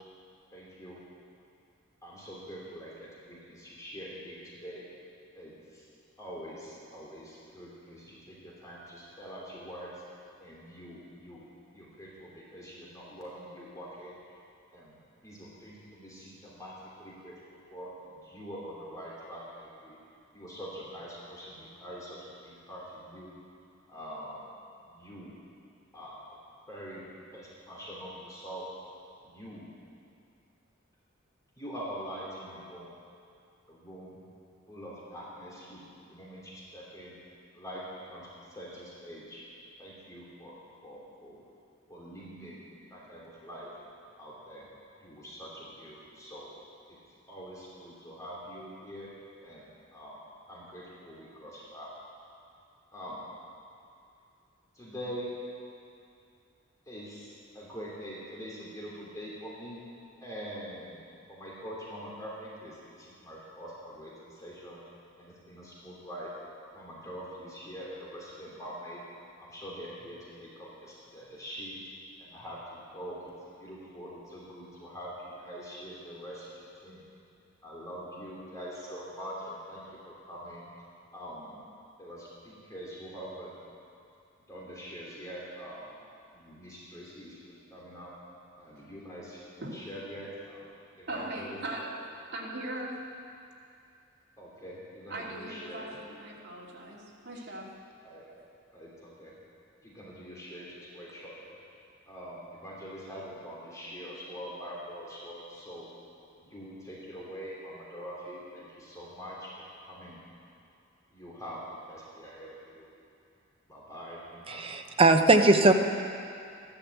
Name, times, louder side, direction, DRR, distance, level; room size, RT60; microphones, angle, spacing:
voice 1, 0.5-1.0 2.0-4.9 5.3-5.9 6.2-10.0 10.4-14.1 14.7-20.0 20.3-23.3 23.9-24.4 24.9-25.3 25.9-26.1 26.7-27.0 27.3-28.7 29.2-29.7 31.6-33.0 33.7-34.2 34.7-37.1 37.5-39.4 39.8-40.5 40.8-41.4 41.9-43.7 44.2-44.7 45.0-46.6 46.9-47.0 47.3-49.1 49.4-50.2 50.5-51.9 52.9-53.2 54.7-55.3 56.9-59.9 60.2-61.0 61.3-64.8 65.2-66.3 66.7-69.0 69.4-71.8 72.2-77.0 77.6-80.7 81.1-81.6 82.0-83.6 84.5-86.0 86.3-88.1 88.6-91.8 94.4-95.9 98.0-98.3 98.7-99.3 99.8-101.6 102.1-105.9 106.4-109.5 109.9-110.2 111.1-111.6 111.9-112.9 113.7-114.7, equal, 15° left, -6 dB, 2.8 m, -44 dB
voice 2, 91.1-91.9 92.3-93.1 95.1-97.7 98.3-98.4, right 1 dB, 55° right, -4 dB, 2.8 m, -39 dB
voice 3, 114.5-115.7, right 2 dB, 30° right, 6 dB, 0.8 m, -20 dB
13.5 x 11.5 x 8.2 m, 2.5 s
head